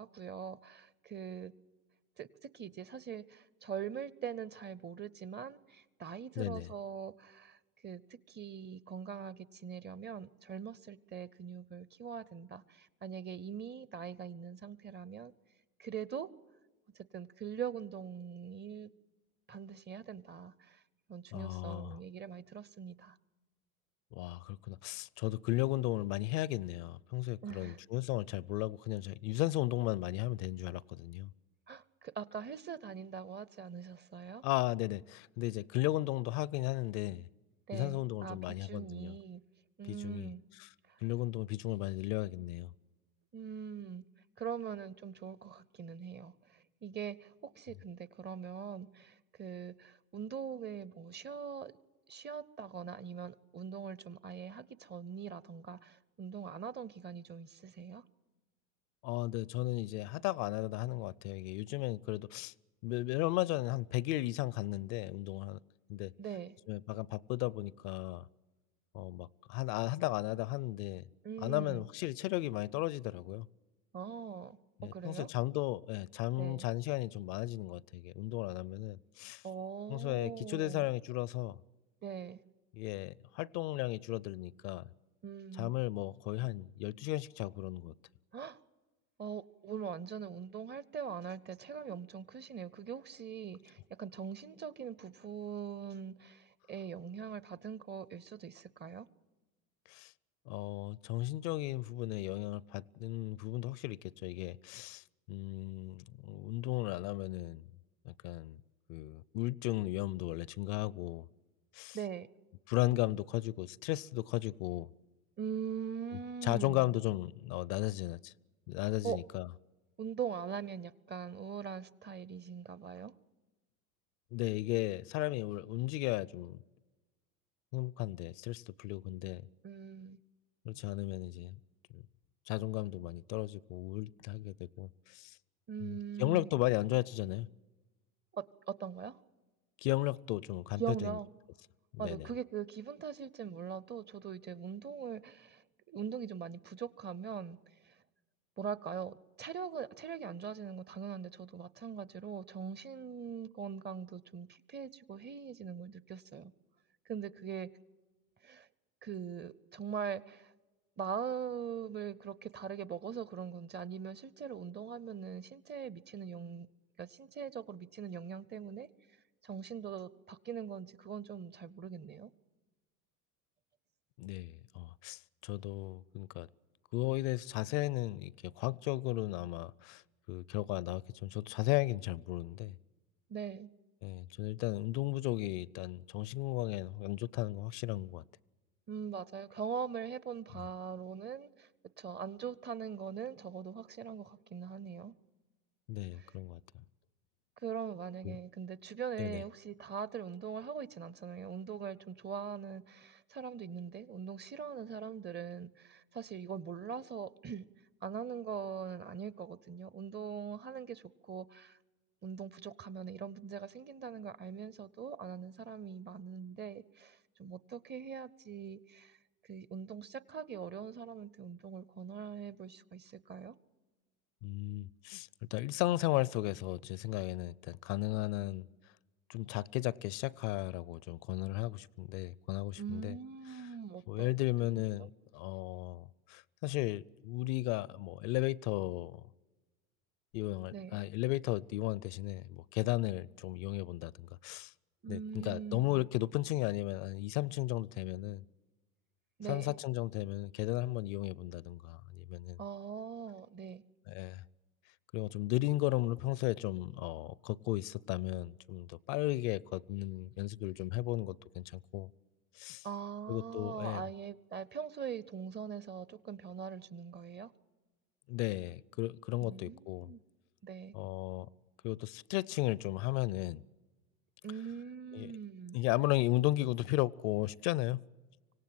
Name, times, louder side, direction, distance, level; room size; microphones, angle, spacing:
voice 1, 0.0-1.5 2.2-2.3 2.5-7.6 7.8-15.3 15.8-16.3 16.9-18.9 19.5-20.8 21.1-23.2 27.4-27.8 31.7-34.4 37.7-39.4 39.8-40.4 40.9-41.0 43.3-44.0 44.4-51.7 52.1-58.0 66.2-66.6 71.2-71.9 73.9-75.3 76.4-76.7 79.4-80.9 82.0-82.4 85.2-85.7 88.3-88.6 89.2-99.1 111.9-112.3 115.4-116.9 119.0-119.2 120.0-123.1 129.6-130.2 135.7-136.6 138.3-139.2 140.8-141.3 142.0-147.6 147.8-148.0 148.6-156.5 157.1-157.7 158.4-158.7 159.0-160.5 161.0-166.7 167.0-168.9 169.4-172.3 183.3-183.7 188.9-191.7 192.0-195.1 196.1-196.3 197.6-207.7 208.0-211.8 212.2-219.2 219.4-223.6 232.8-234.4 234.7-235.1 240.7-241.0 245.0-246.1 249.4-249.7 252.6-253.8 262.8-267.5 269.4-270.2 270.6-270.9 274.4-275.8, right 7 dB, 25° right, 0.6 m, -42 dB
voice 2, 6.4-6.7 21.3-22.0 24.1-31.3 34.4-37.3 37.7-39.2 39.9-40.7 41.0-42.7 59.0-62.5 62.8-65.6 65.9-66.1 66.7-68.3 68.9-71.0 71.4-73.5 74.8-79.5 79.9-81.6 82.7-84.9 85.5-87.9 99.9-100.1 100.5-107.6 108.0-108.6 108.9-111.3 111.7-112.0 112.7-114.9 116.4-118.3 118.7-119.5 124.3-126.6 127.7-129.5 130.6-131.6 131.9-132.0 132.5-135.4 135.8-137.5 139.8-141.2 141.9-142.3 174.2-176.5 176.9-180.0 180.3-182.8 184.0-188.2 195.9-196.6 198.2-198.4 199.2-199.4 224.4-228.7 229.3-233.2 234.1-239.2 240.3-244.7 245.1-248.4 249.5-252.6 254.1-254.4 255.1-262.1 262.5-262.9 263.3-264.0 268.3-270.1 270.9-271.5 271.8-273.6 275.1-275.3 275.7-278.0, left 18 dB, 60° left, 0.6 m, -35 dB
25.0 x 17.5 x 7.7 m
hypercardioid pair, 95°, 43 cm